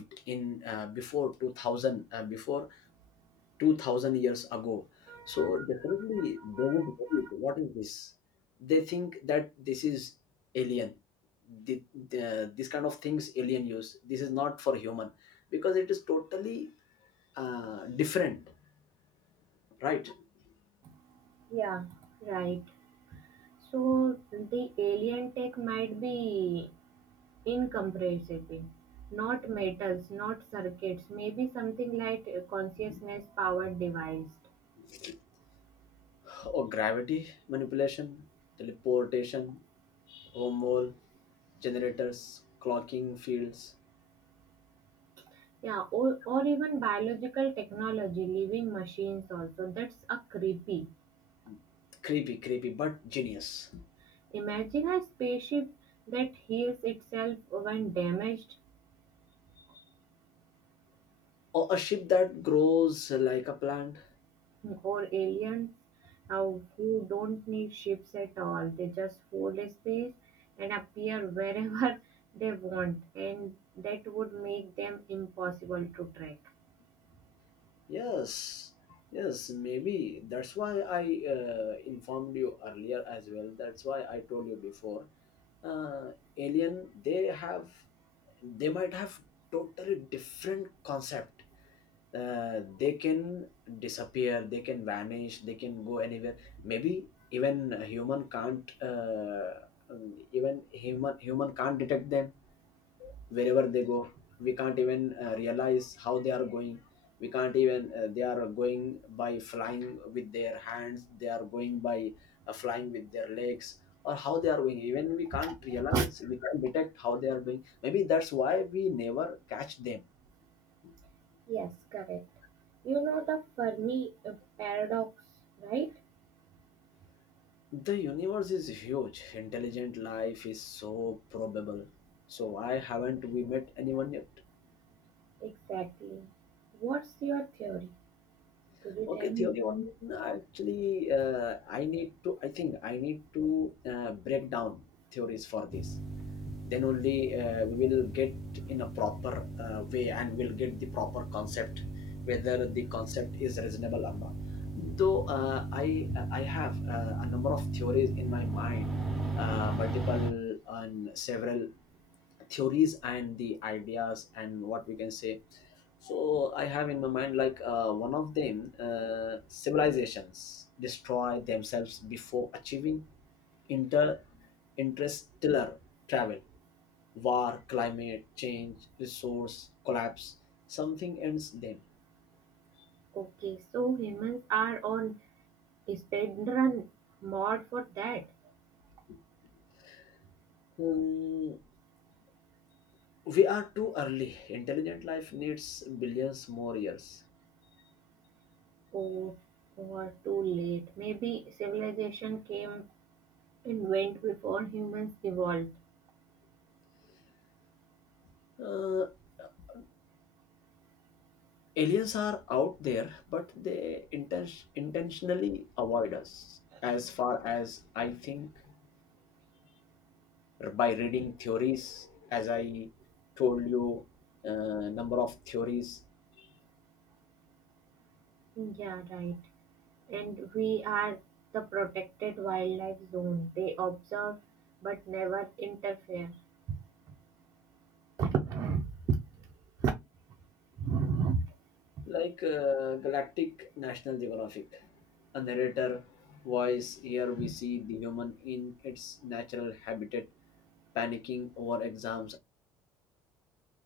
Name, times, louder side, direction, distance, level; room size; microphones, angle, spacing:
voice 1, 0.0-2.8 3.6-4.8 5.3-8.1 8.6-10.1 10.5-10.9 11.5-16.7 17.3-18.4 19.8-20.2 32.8-33.0 34.8-35.2 36.3-38.2 38.6-39.6 40.1-40.9 41.6-43.7 51.5-51.6 52.0-53.8 61.5-64.1 77.9-78.7 79.1-85.1 85.6-87.7 88.4-89.2 89.5-91.3 92.1-99.6 99.9-102.3 103.0-104.1 104.4-106.8 107.2-112.1 112.5-113.8 114.0-120.0 120.8-120.9 127.7-131.9 132.3-134.2 139.1-144.8 145.1-146.0 146.7-148.3 148.7-154.3 154.8-159.0 159.4-161.7 162.5-165.6 166.0-173.0 173.7-174.2 174.8-175.8 176.1-176.4 177.1-180.3 180.7-181.8 189.1-189.2 189.8-190.0 190.8-191.6 193.3-197.2 208.6-209.1 209.4-209.5 209.7-209.8 211.8-218.5 220.6-222.9 223.4-224.0 224.4-226.0 226.4-226.5 242.1-244.9 245.3-250.3 250.9-252.4, left 7 dB, 65° left, 0.6 m, -33 dB
voice 2, 5.1-5.5 6.1-6.2 6.5-7.2 21.5-21.9 22.2-22.6 23.6-26.7 27.5-28.7 29.1-34.3 45.6-50.9 54.3-55.7 56.1-58.4 64.6-65.7 66.3-70.1 70.6-72.0 72.3-73.5 73.8-76.3 115.4-116.1 121.5-122.2 122.8-125.1 125.6-125.9 135.4-136.3 136.8-137.9 138.8-139.5 183.1-185.1 185.9-186.8 187.2-188.2 198.9-199.3 199.8-202.8 203.6-205.7 228.6-229.4 230.1-231.2 231.5-234.3 234.8-236.3 238.2-238.8 239.8-239.9 240.8-241.4 247.4-247.5, right 7 dB, 45° right, 0.6 m, -33 dB
sound 1, 145.7-160.3, right 2 dB, ahead, 0.7 m, -36 dB
3.7 x 2.3 x 3.1 m
cardioid pair, 140°, 7 cm